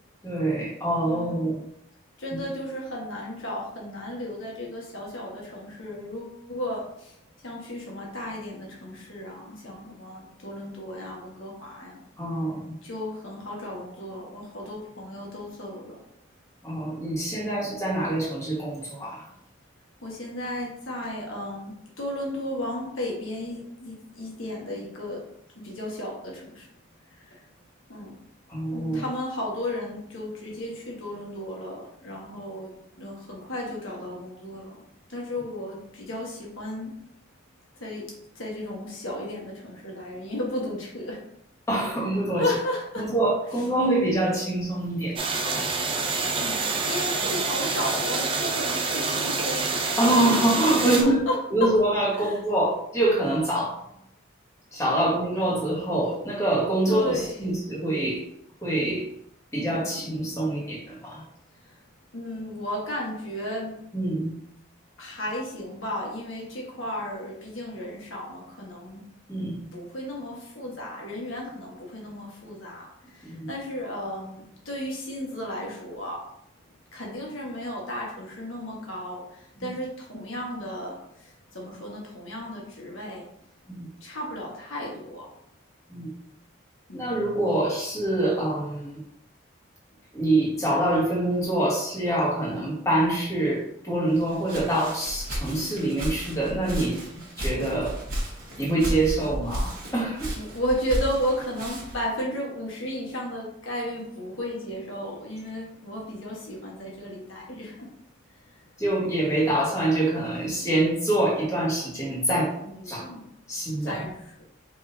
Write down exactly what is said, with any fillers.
对，哦，真的就是很难找，很难留在这个小小的城市。如如果像去什么大一点的城市啊，像什么多伦多呀、温哥华呀，哦，就很好找工作。我好多朋友都走了。哦，你现在是在哪个城市工作啊？我现在在嗯多伦多往北边一一一点的一个比较小的城市。嗯，他哦，们好多人就直接去多伦多了，然后嗯很快就找到工作了。但是我比较喜欢在在这种小一点的城市待着，因为不堵车。工作工作工作会比较轻松一点。嗯，因为更好找，我不想去市中哦，我是说那个工作就可能找找到工作之后，那个工作的对，性质会会比较轻松一点的嘛。嗯，我感觉嗯还行吧，因为这块儿毕竟人少嘛，可能嗯不会那么复杂，人员可能不会那么复杂。但是呃，对于薪资来说，肯定是没有大城市那么高。但是同样的，怎么说呢？同样的职位，差不了太多。嗯。那如果是嗯，你找到一份工作是要可能搬去多伦多或者到城市里面去的，那你觉得你会接受吗？我觉得我可能百分之五十以上的概率不会接受，因为我比较喜欢在这里待着。就也没打算就可能先做一段时间再找嗯，新的。暂时。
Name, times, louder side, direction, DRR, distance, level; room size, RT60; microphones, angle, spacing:
voice 1, 0.2-1.6 2.3-2.4 12.2-12.7 16.6-19.2 28.5-29.0 41.7-42.5 43.0-45.6 50.0-51.2 51.5-53.8 54.7-58.2 58.6-59.0 59.5-61.2 63.9-64.4 69.3-69.6 73.2-73.5 79.6-79.7 83.7-83.9 85.9-86.1 86.9-89.0 90.1-98.0 98.6-100.3 108.8-112.6 112.8-113.1 113.5-114.1, right 1 dB, 15° left, -5 dB, 1.5 m, -25 dB
voice 2, 1.0-1.5 2.2-12.0 12.8-16.0 17.3-17.7 20.0-25.2 25.5-26.7 27.1-27.4 27.9-28.1 28.7-36.9 37.8-38.1 38.3-41.2 42.4-43.0 46.3-49.9 50.8-51.3 52.1-52.3 56.9-57.4 59.6-60.3 61.6-61.8 62.1-63.8 65.0-69.0 69.7-76.3 76.9-83.2 84.0-85.3 86.9-87.1 100.3-107.9 108.5-108.6 112.6-113.3 113.8-114.3, left 1 dB, 80° left, -3 dB, 1.5 m, -34 dB
sound 1, 45.2-51.0, right 4 dB, 25° right, 0.4 m, -27 dB
Walk footsteps, 94.1-102.1, equal, 45° right, 1.3 m, -33 dB
5.2 x 3.7 x 2.8 m, 0.75 s
head